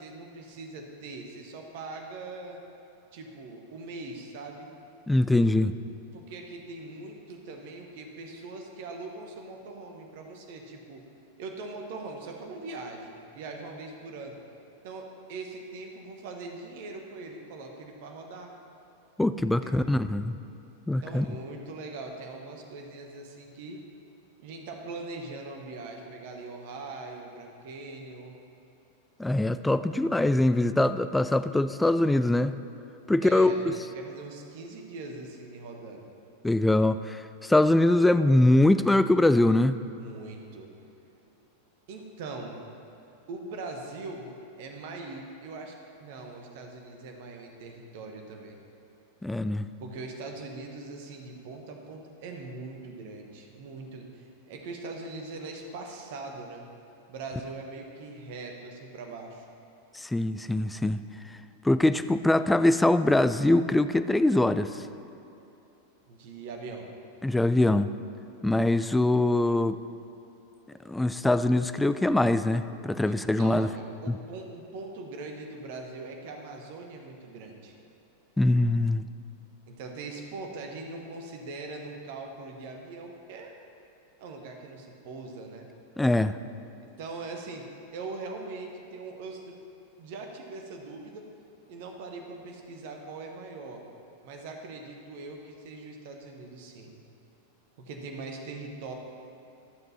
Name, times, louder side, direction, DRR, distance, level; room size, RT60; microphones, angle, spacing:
voice 1, 0.0-2.6 3.1-4.7 6.1-11.0 11.4-14.4 14.8-18.5 19.6-19.9 21.0-23.8 24.4-28.3 29.9-30.0 33.2-36.1 40.0-40.7 41.9-42.6 43.3-45.7 46.0-48.6 49.8-56.6 57.1-59.5 66.1-66.9 73.1-77.7 79.7-83.5 84.2-85.7 86.8-87.6 87.9-89.5 90.0-91.2 91.7-93.8 94.2-96.9 97.9-98.9, right 3 dB, 50° right, 2 dB, 1.2 m, -41 dB
voice 2, 5.1-5.7 19.2-20.4 20.9-21.3 29.2-32.6 33.1-33.8 36.4-39.8 49.2-49.7 59.9-61.0 61.2-61.4 61.6-64.9 67.2-67.9 68.4-69.8 70.9-73.7 74.1-74.2 78.4-79.1 86.0-86.4, left 1 dB, 5° left, 12 dB, 0.3 m, -23 dB
13.0 x 6.6 x 4.3 m, 2.9 s
figure-of-eight pair, 90°, 0 cm